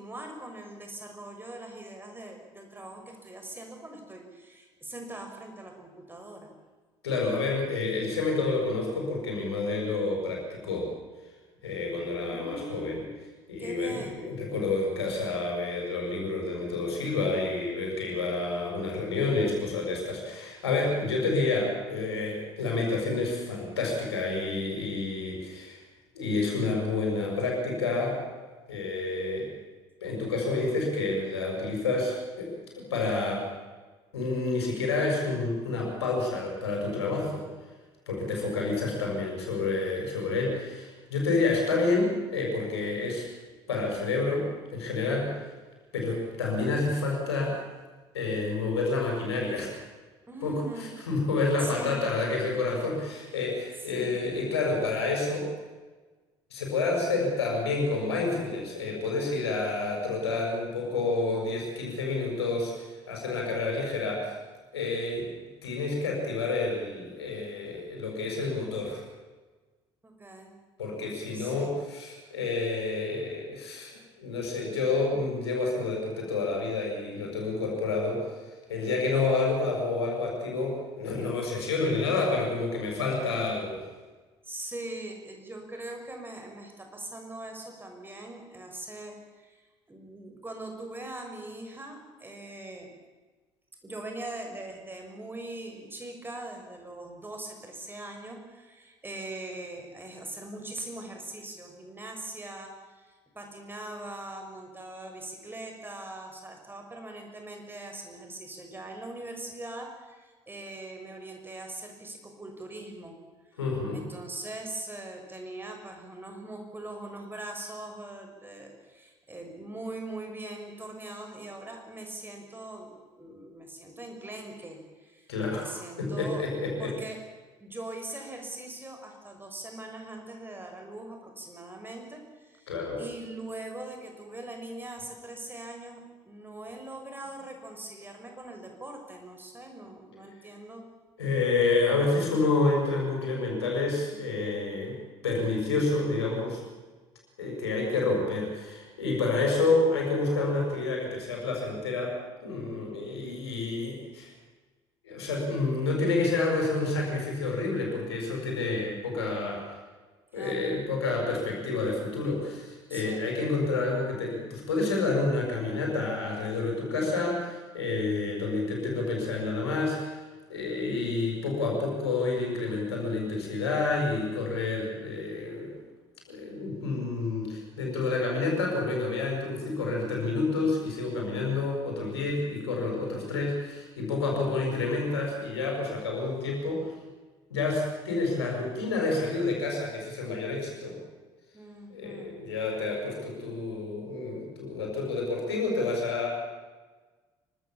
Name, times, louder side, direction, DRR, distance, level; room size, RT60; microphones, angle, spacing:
voice 1, 0.0-6.5 12.3-13.1 13.6-14.2 50.3-50.9 51.6-52.0 53.8-54.2 70.0-70.5 71.3-71.8 84.4-92.9 93.8-113.2 113.4-113.5 113.9-126.5 126.8-127.2 127.6-140.9 147.9-148.3 160.3-160.7 162.9-163.3 191.5-192.5, right 2 dB, 15° right, 3 dB, 6.6 m, -41 dB
voice 2, 7.0-10.9 11.6-13.0 13.5-25.8 26.1-28.2 28.7-29.5 30.0-33.5 34.1-37.4 38.1-43.3 43.7-45.4 45.9-47.6 48.1-49.8 50.4-55.5 56.5-64.4 64.7-65.3 65.6-69.0 70.8-78.3 78.7-83.8 113.6-114.0 125.3-126.9 132.7-133.0 141.2-145.0 145.2-146.6 147.4-154.3 155.0-159.7 160.3-170.2 170.5-175.7 176.3-186.9 187.5-191.0 191.9-196.3, left 3 dB, 75° left, 0 dB, 6.5 m, -29 dB
26.0 x 24.5 x 7.5 m, 1.3 s
figure-of-eight pair, 55°, 14 cm